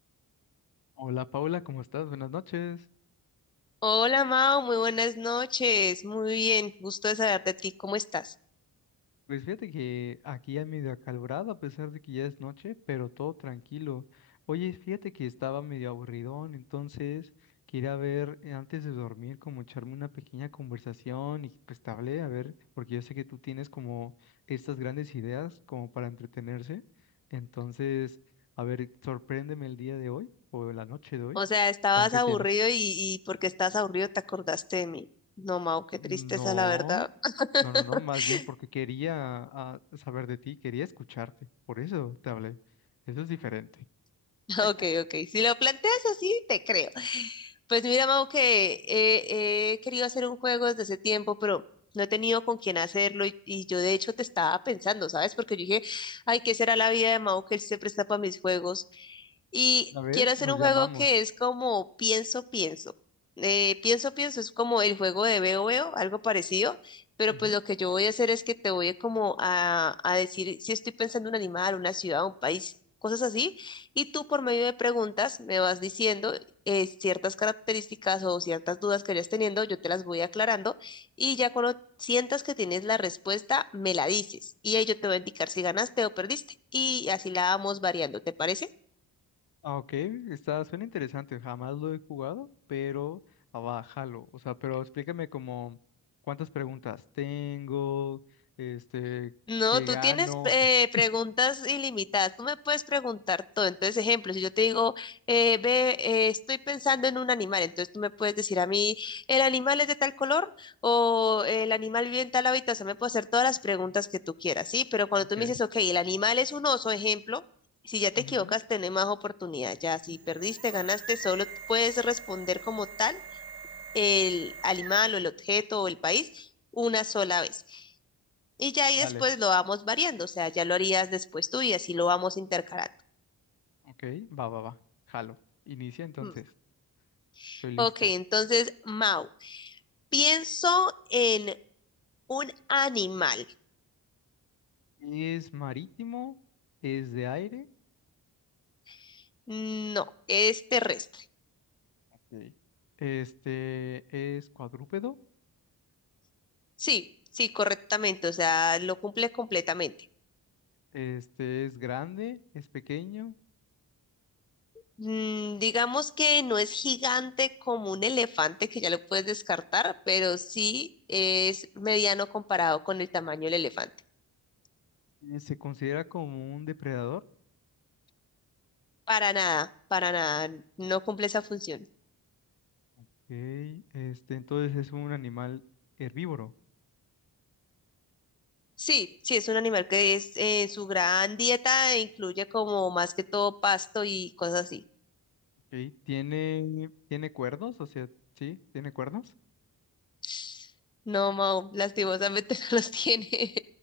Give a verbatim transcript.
Hola Paula, ¿cómo estás? Buenas noches. Hola Mao, muy buenas noches. Muy bien, gusto de saber de ti. ¿Cómo estás? Pues fíjate que aquí ya medio acalorado a pesar de que ya es noche, pero todo tranquilo. Oye, fíjate que estaba medio aburridón, entonces quería ver eh, antes de dormir como echarme una pequeña conversación y pues te hablé, a ver, porque yo sé que tú tienes como estas grandes ideas como para entretenerse. Entonces, a ver, sorpréndeme el día de hoy o la noche de hoy. O sea, ¿Con estabas qué tienes? aburrido y, y porque estabas aburrido te acordaste de mí. No, Mao, qué tristeza, la verdad. No, no, no, no, más bien porque quería ah, saber de ti, quería escucharte, por eso te hablé. Eso es diferente. Ok, ok. Si lo planteas así, te creo. Pues mira, Mau, que eh, he querido hacer un juego desde hace tiempo, pero no he tenido con quién hacerlo y, y yo de hecho te estaba pensando, ¿sabes? Porque yo dije, ay, ¿qué será la vida de Mau que él se presta para mis juegos? A Y quiero ver, hacer nos un juego que llamamos. es como pienso, pienso. Eh, pienso, pienso, es como el juego de veo, veo, algo parecido, pero pues Ujú. lo que yo voy a hacer es que te voy a como a, a decir si estoy pensando en un animal, una ciudad, un país, cosas así, y tú por medio de preguntas me vas diciendo eh, ciertas características o ciertas dudas que vayas teniendo, yo te las voy aclarando y ya cuando sientas que tienes la respuesta, me la dices y ahí yo te voy a indicar si ganaste o perdiste y así la vamos variando, ¿te parece? Ah, ok, está, suena interesante, jamás lo he jugado, pero ah, va, jalo. O sea, pero explícame como cuántas preguntas tengo, este, No, qué tú tienes gano. eh, preguntas ilimitadas. Tú me puedes preguntar todo. Entonces, ejemplo, si yo te digo, eh, ve, eh, estoy pensando en un animal, entonces tú me puedes decir a mí, ¿el animal es de tal color? O el animal vive en tal habitación. Me puedes hacer todas las preguntas que tú quieras, ¿sí? Pero cuando tú Ok. me dices, ok, el animal es un oso, ejemplo, si ya te Ujú. equivocas, tenés más oportunidad. Ya, si perdiste, ganaste, solo puedes responder como tal el animal o el objeto o el país una sola vez. Y ya ahí Dale. después lo vamos variando, o sea, ya lo harías después tú y así lo vamos intercalando. Ok, va, va, va, jalo. Inicia Mm. entonces. Estoy Ok, listo. entonces, Mau, pienso en un animal. ¿Es marítimo? ¿Es de aire? No, es terrestre. Ok. Este es cuadrúpedo. Sí, sí, correctamente, o sea, lo cumple completamente. Este es grande, es pequeño. Mm, digamos que no es gigante como un elefante, que ya lo puedes descartar, pero sí es mediano comparado con el tamaño del elefante. Eh, ¿Se considera como un depredador? Para nada, para nada, no cumple esa función. Ok. Este, entonces es un animal herbívoro. Sí, sí, es un animal que es, eh, su gran dieta incluye como más que todo pasto y cosas así. Ok. ¿Tiene, tiene cuernos? O sea, sí, tiene cuernos. No, Mau, lastimosamente no los tiene.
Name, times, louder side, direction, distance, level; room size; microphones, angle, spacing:
voice 1, 1.0-2.8 9.3-17.3 17.7-24.1 24.5-26.8 27.3-28.2 28.6-31.4 31.9-32.5 36.0-37.1 37.6-41.3 41.7-42.6 43.1-43.8 59.9-61.1 67.3-67.6 89.6-93.2 93.5-95.8 96.3-98.2 98.6-99.3 99.7-100.8 115.4-115.5 118.2-118.5 129.0-129.2 133.8-134.8 135.1-135.4 135.7-136.5 137.6-138.1 145.0-146.3 146.8-147.7 152.3-152.5 153.0-155.2 160.9-163.3 175.2-177.2 183.3-185.6 186.0-186.5 195.7-198.1 198.4-199.3, left 11 dB, 65° left, 0.5 m, -35 dB
voice 2, 3.8-8.3 31.4-35.1 35.4-38.4 44.5-51.6 51.9-59.3 59.5-62.9 63.4-72.7 73.0-76.4 76.7-86.4 86.7-88.7 99.5-117.4 117.8-123.2 123.9-126.5 126.8-127.9 128.6-132.9 136.2-136.3 137.4-139.8 140.1-141.6 142.3-143.4 148.9-149.2 149.5-151.2 156.8-157.1 157.3-159.9 165.0-173.9 179.1-181.8 188.8-194.8 200.2-200.7 201.1-203.6, left 5 dB, 10° left, 0.5 m, -28 dB
sound 1, 120.0-125.3, right 7 dB, 70° right, 1.3 m, -43 dB
14.5 x 12.0 x 5.6 m
cardioid pair, 50°, 41 cm